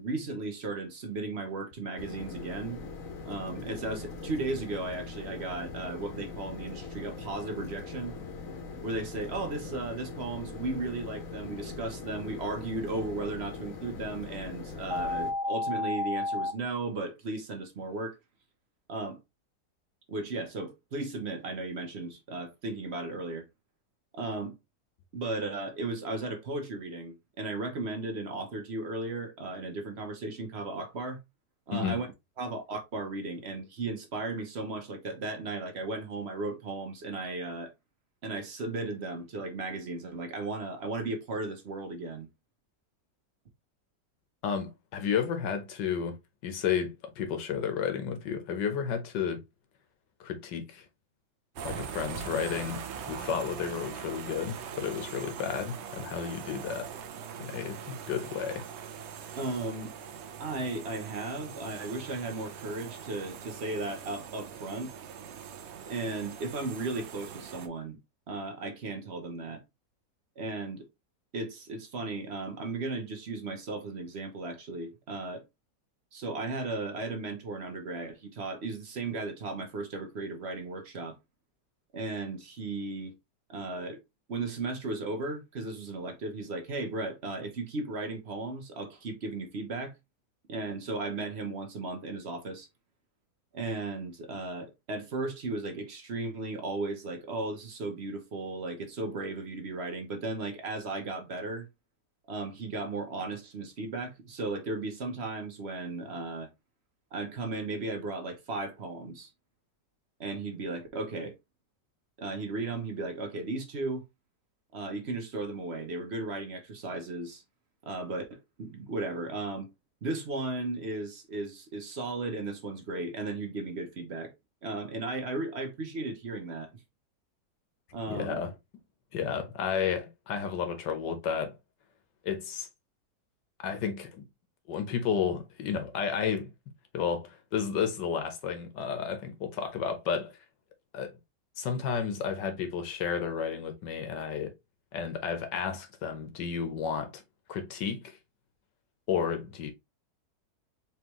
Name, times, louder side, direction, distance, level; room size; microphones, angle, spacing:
voice 1, 0.0-2.8 3.3-8.2 8.8-18.2 18.9-19.2 20.1-23.5 24.1-24.5 25.1-31.2 31.7-32.1 32.4-37.7 38.2-42.3 59.3-59.9 60.4-64.9 65.8-68.0 68.3-69.6 70.4-70.9 71.3-75.4 76.1-81.2 81.9-83.1 83.5-84.0 84.3-89.9 90.5-92.7 93.5-101.7 102.3-106.5 107.1-109.3 110.2-111.4 112.2-114.0 114.7-117.4 117.8-119.7 120.0-124.3 124.6-126.7 127.9-128.4, right 2 dB, 45° right, 1.0 m, -35 dB
sound 1, 2.0-15.3, left 4 dB, 55° left, 1.2 m, -41 dB
sound 2, 14.9-16.5, left 2 dB, 20° right, 1.6 m, -31 dB
voice 2, 44.4-46.2 46.4-49.4 50.2-50.8 51.6-56.9 57.4-58.7 128.1-128.5 129.1-131.5 132.2-132.7 133.6-134.2 134.7-136.5 136.9-140.3 140.9-141.1 141.6-144.5 144.9-147.2 147.5-148.2 149.1-149.7, left 7 dB, 80° left, 1.6 m, -32 dB
sound 3, 51.6-67.7, right 7 dB, 75° right, 0.6 m, -42 dB
4.4 x 3.3 x 3.0 m
omnidirectional pair, 1.9 m